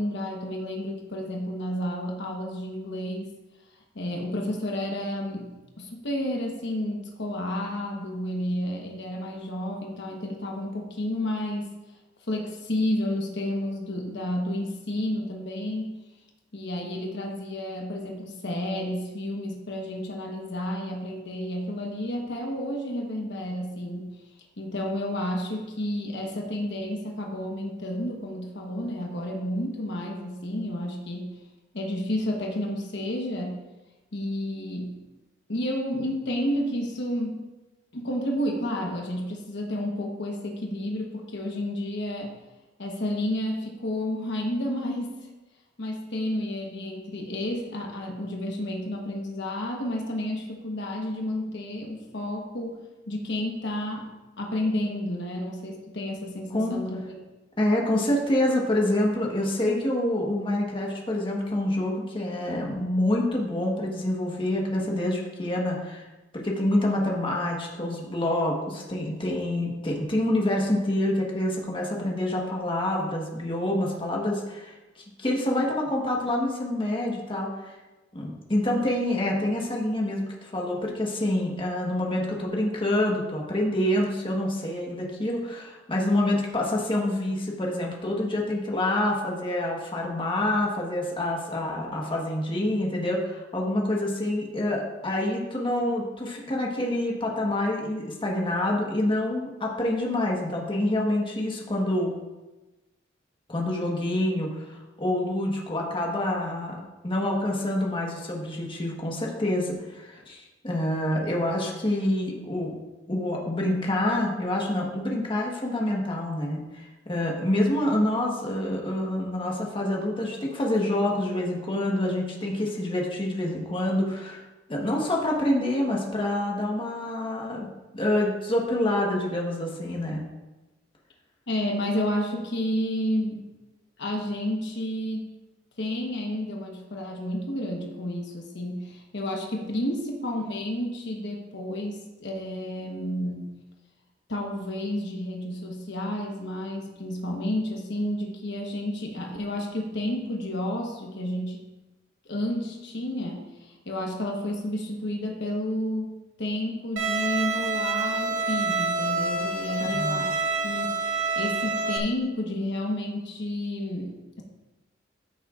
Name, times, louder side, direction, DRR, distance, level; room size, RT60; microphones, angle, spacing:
voice 1, 0.0-3.3 3.9-11.7 12.3-16.0 16.5-24.2 24.6-31.3 31.7-33.6 34.1-35.0 35.5-37.5 37.9-42.3 42.8-45.1 45.8-52.8 53.1-54.1 54.4-57.1 131.5-133.5 134.0-135.3 135.8-143.5 144.3-151.6 152.2-164.4, left 1 dB, 65° left, 1 dB, 1.2 m, -31 dB
voice 2, 57.6-66.0 66.3-77.8 78.1-102.2 103.5-112.7 113.1-124.4 124.7-127.7 127.9-130.2 159.8-160.3, left 1 dB, 30° left, -1 dB, 1.3 m, -27 dB
Bowed string instrument, 157.0-162.0, right 3 dB, 85° right, 1.1 m, -27 dB
13.5 x 6.7 x 2.5 m, 1.1 s
head